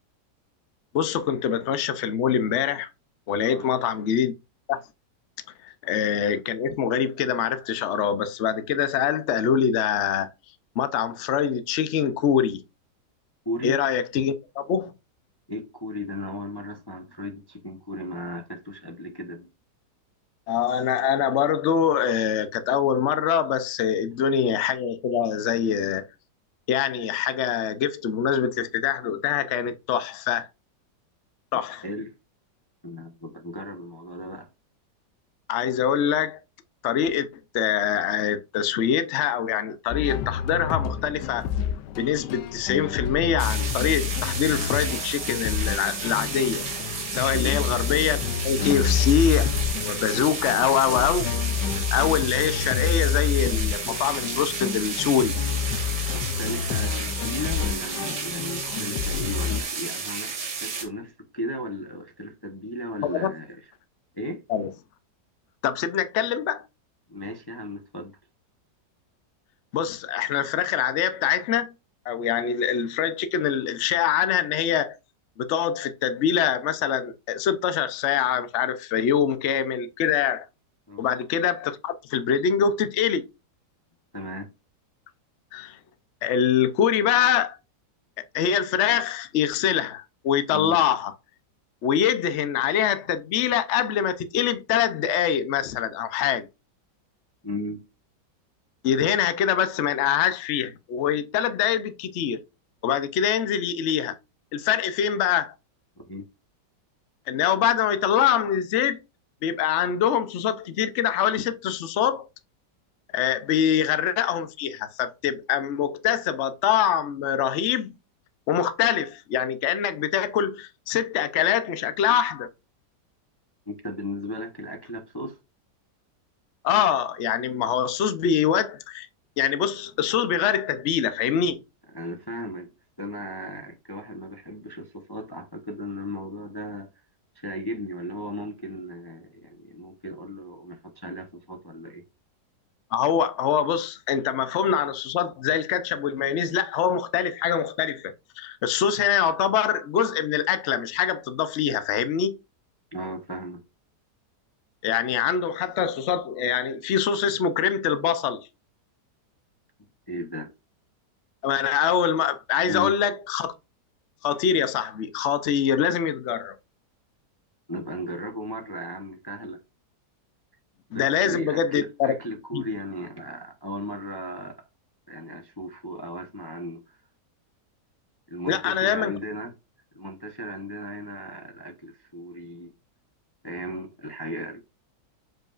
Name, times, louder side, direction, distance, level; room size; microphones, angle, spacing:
voice 1, 0.9-2.9 3.3-4.3 4.7-4.8 5.6-10.3 10.8-12.6 13.6-14.9 20.5-26.0 26.7-30.5 31.5-31.8 35.5-36.4 36.8-37.3 37.5-41.5 42.0-46.7 47.1-48.2 48.4-49.4 49.8-51.3 51.9-55.3 63.1-63.3 64.5-64.7 65.6-66.6 69.7-71.7 72.1-75.0 75.4-80.5 81.0-83.2 85.5-85.8 86.2-87.6 88.3-91.1 91.8-96.5 98.8-102.4 102.8-104.2 104.5-105.5 107.3-109.0 109.4-112.3 113.1-117.9 118.5-122.5 126.6-129.1 129.4-131.6 142.9-152.4 154.8-158.5 161.4-163.5 164.2-166.6 170.9-172.1 172.5-172.6 178.5-179.1, left 9 dB, 55° left, 0.8 m, -24 dB
voice 2, 13.4-13.8 15.5-19.5 31.5-32.1 32.8-34.5 47.3-47.5 48.6-48.8 56.1-63.6 64.1-64.4 67.1-68.2 80.9-81.1 84.1-84.5 90.5-90.7 97.4-97.8 106.1-106.2 123.7-125.4 131.9-132.7 133.0-136.9 137.3-142.0 152.9-153.6 160.1-160.5 162.6-162.9 167.7-169.6 170.9-174.6 175.1-177.0 178.3-179.5 179.9-182.7 183.4-184.6, left 1 dB, 20° left, 0.7 m, -35 dB
sound 1, 39.9-59.6, left 8 dB, 80° left, 1.2 m, -28 dB
sound 2, 43.4-60.8, right 5 dB, 85° right, 2.3 m, -32 dB
7.6 x 5.2 x 2.5 m
omnidirectional pair, 1.8 m